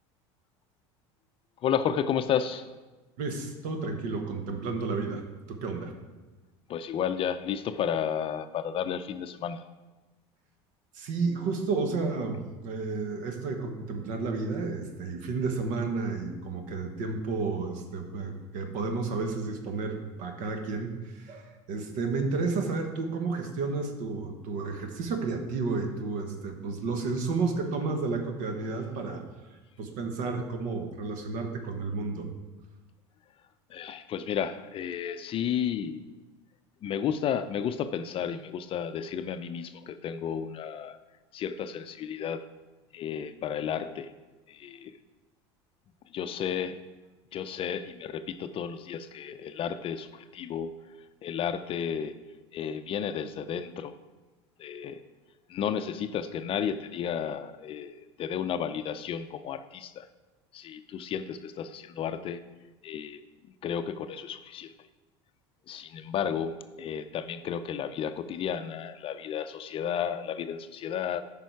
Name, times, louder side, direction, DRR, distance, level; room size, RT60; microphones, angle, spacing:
voice 1, 1.6-2.7 6.7-9.7 33.7-36.0 36.8-41.0 41.3-42.4 42.9-44.1 44.5-45.0 46.1-46.8 47.3-50.8 51.2-52.2 52.5-54.0 54.6-55.0 55.5-60.1 60.5-62.4 62.8-63.2 63.6-64.7 65.7-71.2, left 8 dB, 40° left, 11 dB, 0.5 m, -32 dB
voice 2, 3.2-5.2 5.5-5.9 10.9-29.2 29.8-32.3, right 4 dB, 65° right, 5 dB, 1.3 m, -31 dB
9.1 x 5.4 x 4.7 m, 1.2 s
hypercardioid pair, 95°, 14 cm